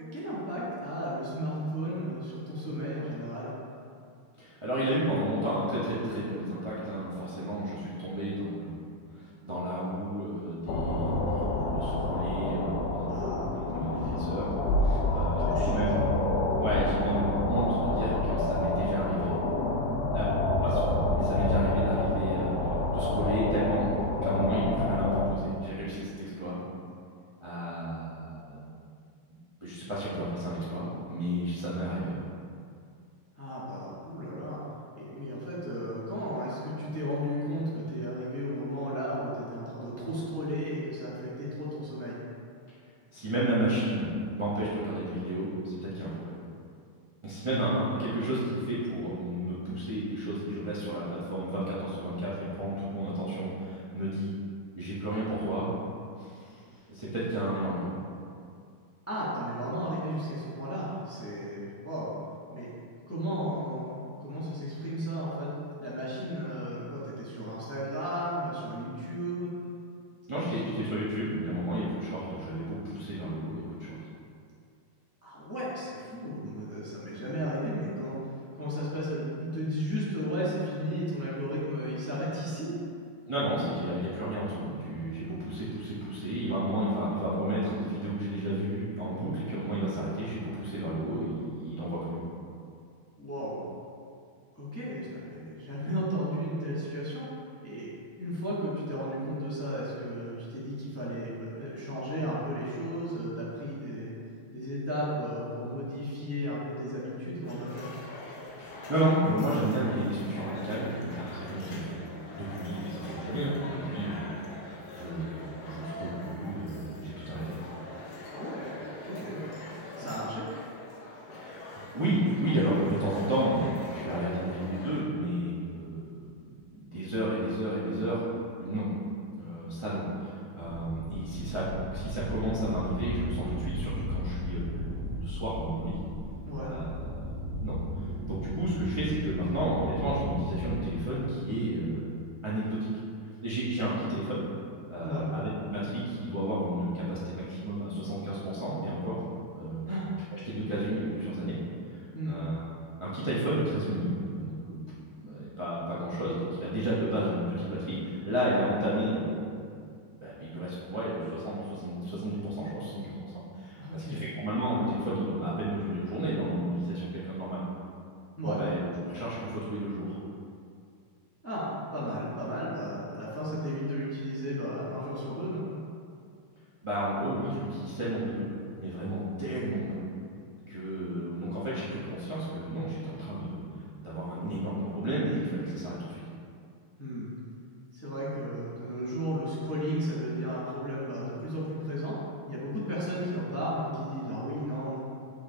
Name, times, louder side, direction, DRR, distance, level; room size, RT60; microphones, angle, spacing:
voice 1, 0.0-3.5 13.1-14.1 14.9-15.0 15.5-15.8 20.1-20.4 33.3-34.6 35.0-42.1 59.1-62.1 62.5-62.7 63.1-65.5 65.8-69.5 75.2-78.2 78.5-82.8 93.2-93.7 94.5-97.9 98.2-104.1 104.5-107.9 118.3-118.7 119.0-119.6 120.0-120.4 136.4-136.7 145.0-145.3 149.9-150.2 150.6-150.7 152.1-152.4 163.8-164.2 168.4-168.6 171.4-175.6 187.0-187.3 187.9-192.1 192.4-195.0, equal, 10° left, -8 dB, 1.0 m, -34 dB
voice 2, 4.4-8.8 9.1-14.5 14.8-19.4 20.1-20.3 20.6-23.9 24.2-26.6 27.4-28.7 29.6-32.2 43.1-46.3 47.2-54.3 54.8-55.7 56.2-56.6 56.9-58.0 70.3-74.0 83.3-92.2 108.6-112.0 112.3-114.3 114.6-117.6 121.3-128.2 128.5-128.9 129.3-136.0 136.6-137.2 137.6-142.1 142.4-142.9 143.4-144.4 144.9-149.2 149.5-149.9 150.3-151.6 151.9-152.0 152.3-152.7 153.0-154.8 155.2-159.5 160.1-167.6 168.4-170.1 176.8-178.5 178.8-180.1 180.7-183.6 184.0-186.2, right 1 dB, 25° right, -10 dB, 0.6 m, -32 dB
sound 1, 10.7-25.3, left 2 dB, 90° left, 0.8 m, -28 dB
sound 2, 107.4-125.0, left 2 dB, 60° left, 1.1 m, -43 dB
sound 3, 130.6-141.0, equal, 80° right, 1.8 m, -35 dB
8.4 x 4.3 x 3.4 m, 2.3 s
omnidirectional pair, 2.4 m